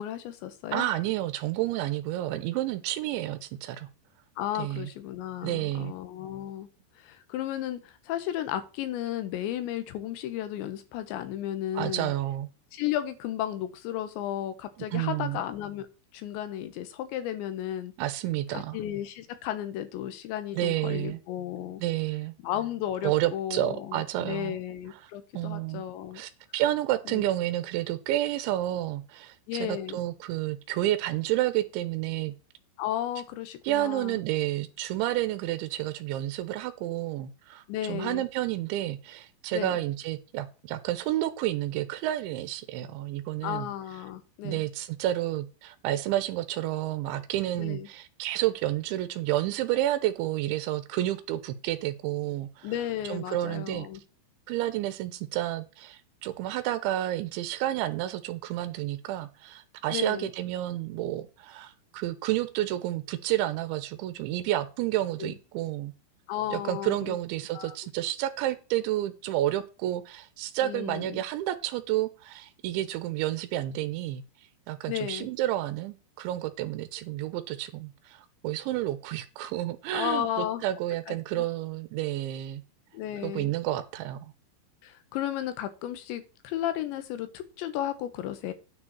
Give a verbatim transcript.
하셨었어요? 아 아니에요. 전공은 아니고요. 이거는 취미예요 진짜로. 아 네. 그러시구나. 네. 어. 그러면은 사실은 악기는 매일매일 조금씩이라도 연습하지 않으면은 맞아요. 실력이 금방 녹슬어서 갑자기 음. 하다가 안 하면 중간에 이제 서게 되면은 맞습니다. 다시 시작하는 데도 시간이 좀 네. 걸리고 네. 마음도 어렵죠. 어렵고 맞아요. 네 그렇기도 어. 하죠. 피아노 같은 네. 경우에는 그래도 꽤 해서 제가 예. 또 그 교회 반주를 하기 때문에 아 피아노는 그러시구나. 네 주말에는 그래도 제가 좀 연습을 하고 좀 하는 네. 편인데 제가 네. 인제 약 약간 손 놓고 있는 게 클라리넷이에요. 이거는 아 네 네. 진짜로 말씀하신 것처럼 악기는 네. 계속 연주를 좀 연습을 해야 되고 이래서 근육도 붙게 되고 네 좀 그러는데 맞아요. 클라리넷은 진짜 쪼끔 하다가 인제 시간이 안 나서 좀 그만두니까 다시 하게 네. 되면 뭐 그 근육도 조금 붙지를 않아 가지고 좀 입이 아픈 경우도 있고 약간 아 그런 경우도 그러시구나. 있어서 진짜 시작할 때도 좀 어렵고 시작을 만약에 음. 한다 쳐도 이게 조금 연습이 안 되니 약간 좀 네. 힘들어하는 그런 것 때문에 지금 요것도 지금 거의 손을 놓고 있고 아 못하고 약간 그러시구나. 그런 네 그러고 네. 있는 것 같아요. 그러면은 가끔씩 클라리넷으로 특주도 하고 그러세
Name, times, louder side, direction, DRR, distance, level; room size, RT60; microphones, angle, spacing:
voice 1, 0.0-0.9 4.4-6.7 7.0-12.1 12.7-15.9 16.1-17.9 18.5-21.8 22.4-26.2 27.1-27.2 29.5-30.0 32.8-34.2 37.7-38.3 39.5-39.8 43.4-44.6 47.6-47.9 52.6-54.0 59.9-60.3 65.2-65.4 66.3-67.2 67.5-67.8 70.6-71.2 74.9-75.3 79.9-80.6 81.1-81.4 82.9-83.5 84.8-88.5, left 11 dB, 75° left, 10 dB, 3.4 m, -34 dB
voice 2, 0.7-3.9 4.5-4.9 5.4-5.9 11.7-12.5 14.9-15.4 18.0-18.8 20.5-21.2 21.8-22.3 23.0-24.6 25.3-25.8 26.1-32.3 33.6-43.7 44.4-52.7 53.1-53.9 54.5-65.9 66.5-74.2 74.7-82.6 83.2-84.3, right 14 dB, 85° right, 10 dB, 3.2 m, -30 dB
9.5 x 4.5 x 7.3 m, 0.32 s
omnidirectional pair, 5.3 m